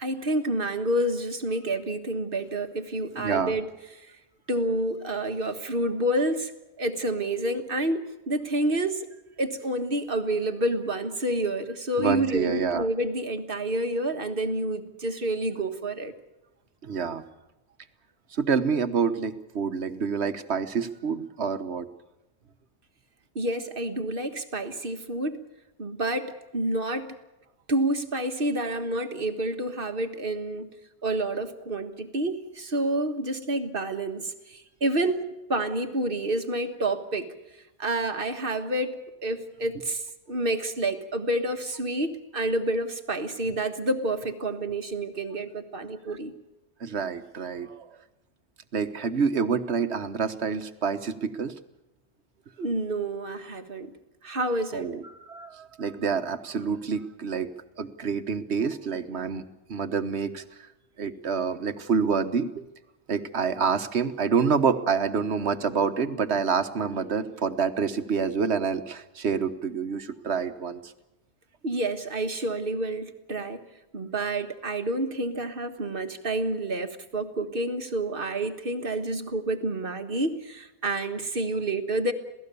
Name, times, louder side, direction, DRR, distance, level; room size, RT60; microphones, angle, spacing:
voice 1, 0.0-3.7 4.0-4.1 4.5-6.5 6.8-9.0 9.4-16.1 23.3-25.4 25.8-27.1 27.7-30.7 31.0-37.3 37.8-39.0 39.2-46.3 52.6-53.9 54.2-54.9 71.6-73.6 73.9-82.1, right 1 dB, 50° right, 7 dB, 1.7 m, -29 dB
voice 2, 3.2-3.5 12.0-12.9 16.8-17.2 18.3-21.9 46.8-48.0 48.7-51.5 54.7-57.5 57.8-59.4 59.7-60.4 61.0-62.7 63.1-70.9, right 6 dB, 70° right, 11 dB, 1.5 m, -27 dB
27.5 x 17.5 x 6.9 m, 1.0 s
omnidirectional pair, 1.2 m